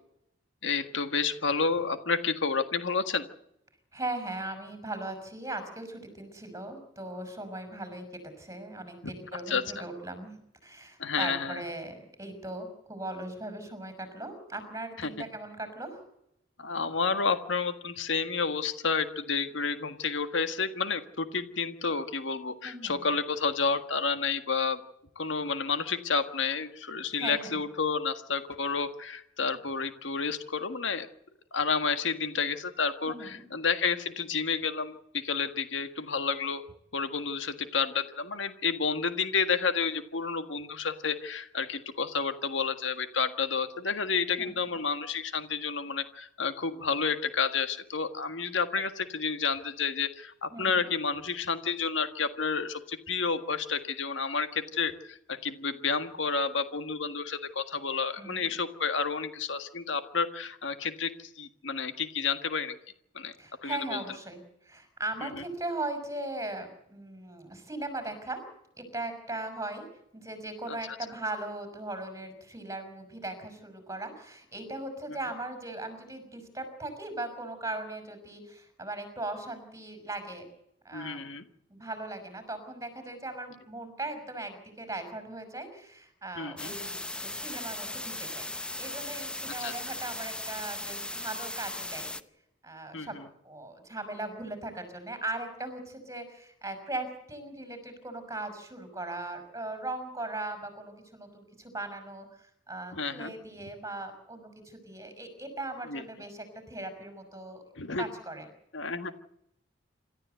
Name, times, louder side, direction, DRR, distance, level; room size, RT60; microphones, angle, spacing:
voice 1, 0.6-3.3 9.0-9.1 9.5-9.6 11.0-11.6 15.0-15.1 16.6-24.8 25.1-31.1 31.5-36.6 36.9-62.8 63.1-63.3 63.6-64.0 65.2-65.4 70.7-71.0 80.9-81.4 86.4-86.7 89.6-89.7 92.9-93.2 102.9-103.3 105.9-106.0 107.8-108.0 108.7-109.1, left 5 dB, 85° left, 9 dB, 1.7 m, -30 dB
voice 2, 3.9-16.0 22.6-23.1 27.1-27.6 33.0-33.5 44.4-44.6 50.5-50.8 58.2-58.5 63.4-68.4 68.8-69.9 70.1-80.5 80.8-81.3 81.7-92.1 92.6-93.1 93.4-107.6 108.0-108.5, right 2 dB, 15° right, 9 dB, 5.8 m, -39 dB
sound 1, 86.6-92.2, left 2 dB, 5° left, 0.7 m, -37 dB
27.5 x 13.5 x 8.0 m, 0.80 s
head